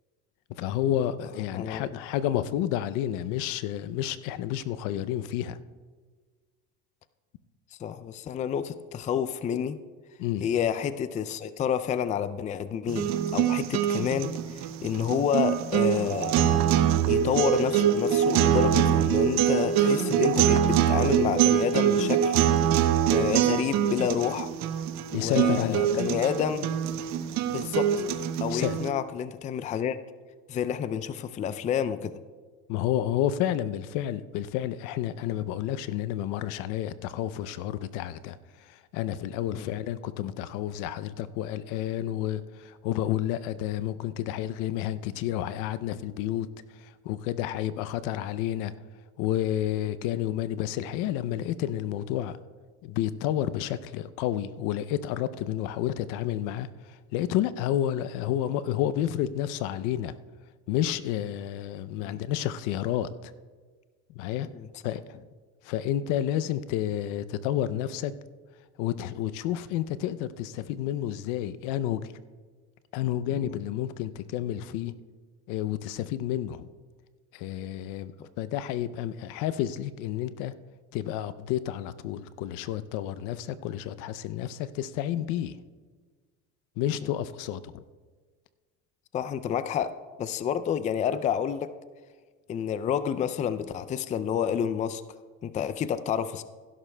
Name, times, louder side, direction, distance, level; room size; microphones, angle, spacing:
voice 1, 0.6-5.6 10.2-10.5 25.1-25.8 28.5-28.8 32.7-38.4 38.7-46.5 46.8-48.7 49.2-52.4 52.8-60.1 60.7-63.3 64.1-64.5 64.8-65.2 65.6-68.1 68.8-72.1 72.9-74.9 75.5-76.7 77.3-80.5 80.9-85.6 86.8-87.8, left 12 dB, 70° left, 0.6 m, -30 dB
voice 2, 1.5-1.9 7.8-9.8 10.4-16.6 17.0-22.4 23.1-24.5 25.2-26.7 27.5-28.0 28.4-30.0 30.5-32.1 39.5-39.7 62.0-62.2 64.4-64.7 73.5-73.6 89.1-91.7 92.5-95.0 95.4-96.4, left 8 dB, 25° left, 0.4 m, -29 dB
sound 1, 12.9-28.9, right 9 dB, 60° right, 0.8 m, -24 dB
17.0 x 11.0 x 2.2 m
supercardioid pair, 115°, 32 cm